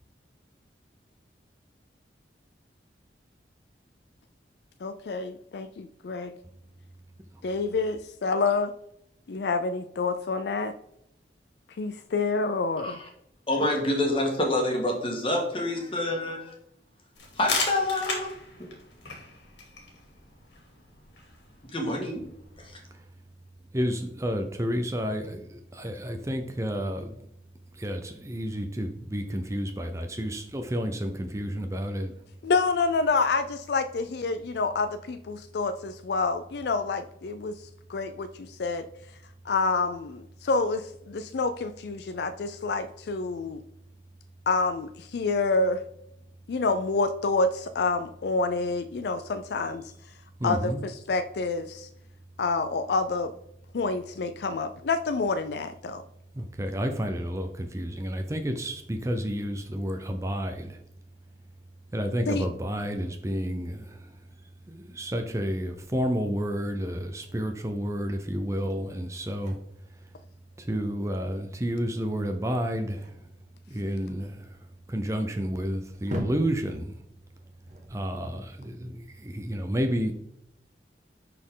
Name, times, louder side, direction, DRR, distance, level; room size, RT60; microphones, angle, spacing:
voice 1, 4.8-6.3 7.4-8.7 9.3-10.7 11.8-13.0 32.4-37.6 37.9-38.9 39.5-43.6 44.5-45.8 46.5-49.8 50.4-51.9 52.4-53.3 53.7-56.0 62.3-62.5, left 3 dB, 65° left, 10 dB, 0.4 m, -28 dB
voice 2, 13.5-16.5 17.4-18.3 18.6-18.7 21.6-22.2 22.6-22.8, left 1 dB, 30° left, 1 dB, 1.7 m, -27 dB
sound 1, 17.2-22.7, left 3 dB, 85° left, 2.5 m, -36 dB
voice 3, 23.7-27.2 27.7-32.1 50.4-50.8 56.3-60.8 61.9-64.1 64.7-69.6 70.6-73.2 73.7-74.5 74.9-77.0 77.9-80.1, equal, 15° right, 5 dB, 0.5 m, -30 dB
sound 2, 67.1-78.7, equal, 40° right, 1.4 m, -44 dB
10.5 x 4.3 x 3.7 m, 0.78 s
head